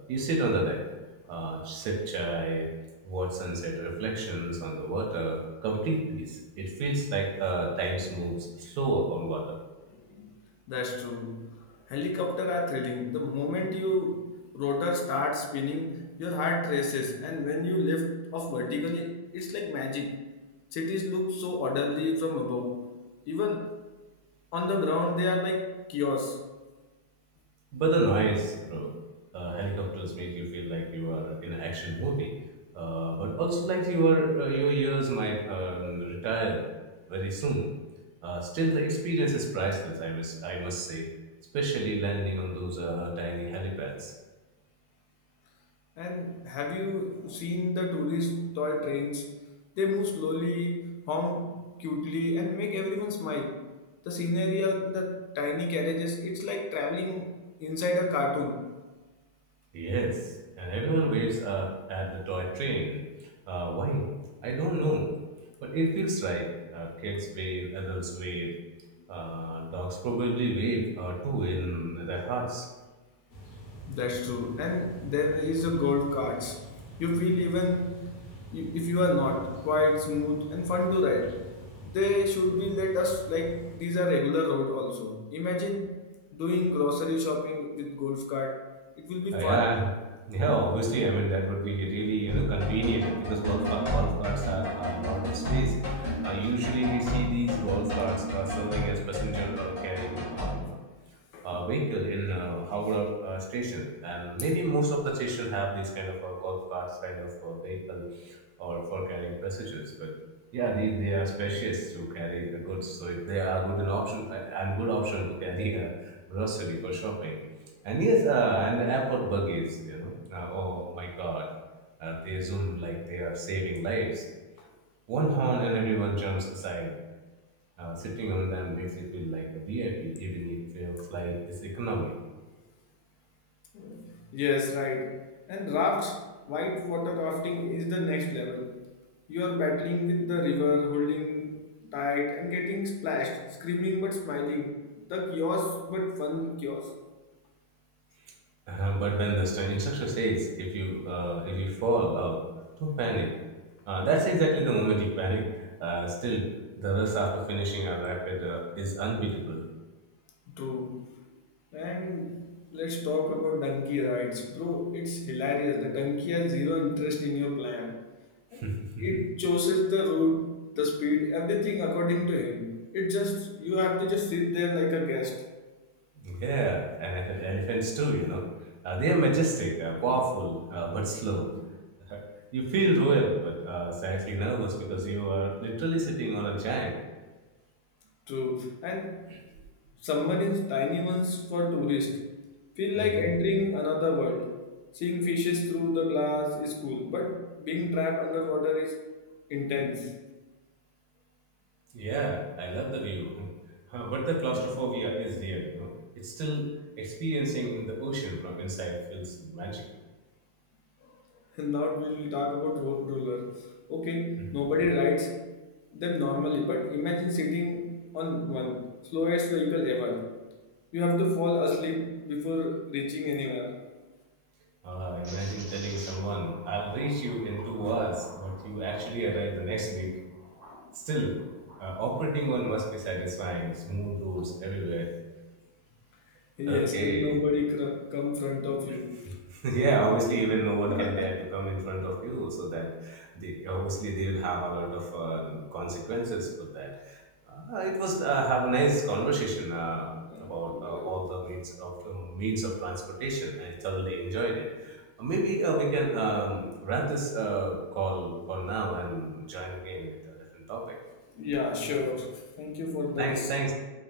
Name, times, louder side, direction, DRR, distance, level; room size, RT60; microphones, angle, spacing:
voice 1, 0.1-0.8 1.3-2.7 3.0-9.6 27.7-28.9 29.3-32.3 32.7-36.7 37.1-37.6 38.2-41.0 41.5-44.1 59.7-64.1 64.4-65.1 65.6-68.5 69.1-72.7 89.3-89.9 90.3-100.8 101.4-110.1 110.5-117.4 117.8-121.5 122.0-124.3 125.1-127.0 127.8-132.1 148.7-152.4 152.8-153.3 153.9-156.5 156.8-159.6 168.5-169.0 176.2-178.4 178.8-181.6 182.1-182.2 182.5-187.0 189.3-189.4 193.0-193.3 201.9-203.5 203.9-206.7 207.0-209.9 224.8-230.1 231.0-231.4 231.8-235.1 236.7-237.4 239.5-247.2 247.5-261.0 263.2-263.7, right 2 dB, 80° right, 1 dB, 1.9 m, -30 dB
voice 2, 10.7-11.5 11.9-14.3 14.5-20.2 20.7-22.9 23.3-23.7 24.5-26.4 46.0-49.4 49.8-53.7 54.1-57.3 57.6-58.7 73.9-76.6 77.0-78.1 78.5-81.4 81.8-86.0 86.3-88.6 89.0-89.7 90.5-90.6 101.3-101.6 133.7-135.2 135.5-136.2 136.5-138.8 139.3-141.6 141.9-144.8 145.1-146.9 160.5-161.1 161.7-168.0 168.5-168.7 169.0-175.4 188.3-189.3 190.0-192.3 192.8-194.5 195.0-199.0 199.5-200.2 211.5-215.5 215.9-220.3 220.9-223.8 230.7-230.9 236.6-239.3 239.7-239.8 240.9-241.3 250.3-251.2 251.4-251.5 261.4-263.6, left 3 dB, 85° left, 3 dB, 2.0 m, -29 dB
sound 1, 73.3-83.8, right 1 dB, 65° left, 1.5 m, -45 dB
sound 2, 92.3-100.6, equal, 45° left, 1.1 m, -31 dB
sound 3, 225.2-230.8 231.3-232.5, right 1 dB, 50° right, 2.0 m, -49 dB
5.3 x 2.7 x 2.5 m, 1.2 s
omnidirectional pair, 3.3 m